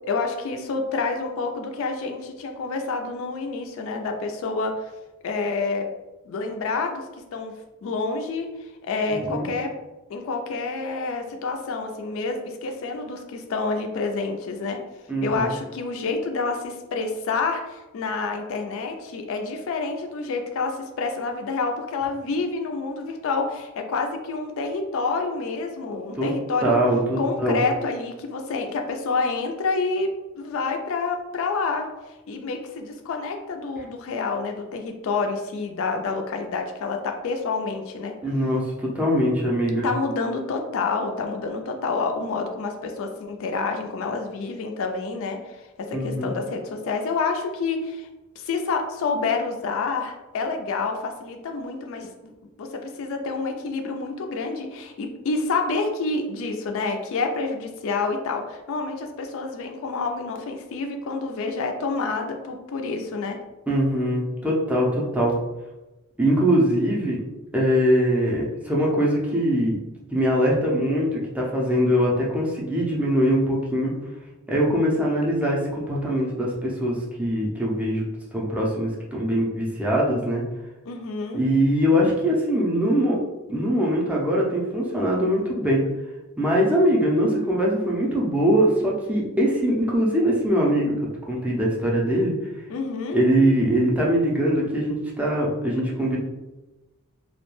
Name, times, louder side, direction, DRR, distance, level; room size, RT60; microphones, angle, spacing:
voice 1, 0.1-4.9 5.2-5.9 6.3-7.5 7.8-8.5 8.8-9.7 10.1-14.8 15.2-26.8 27.2-30.1 30.3-31.9 32.3-38.1 39.8-45.6 45.9-48.1 48.4-52.1 52.6-63.4 80.9-81.4 92.7-93.2, left 4 dB, 65° left, 4 dB, 0.3 m, -28 dB
voice 2, 9.1-9.5 15.1-15.5 26.2-26.3 26.6-27.6 38.2-38.7 38.9-39.8 45.9-46.3 63.7-65.3 66.2-67.2 67.5-69.8 70.1-73.9 74.5-78.0 78.3-80.4 81.3-83.2 83.5-85.8 86.4-90.9 91.3-92.3 93.1-96.2, equal, 5° right, -4 dB, 0.4 m, -22 dB
2.3 x 2.1 x 3.0 m, 1.1 s
head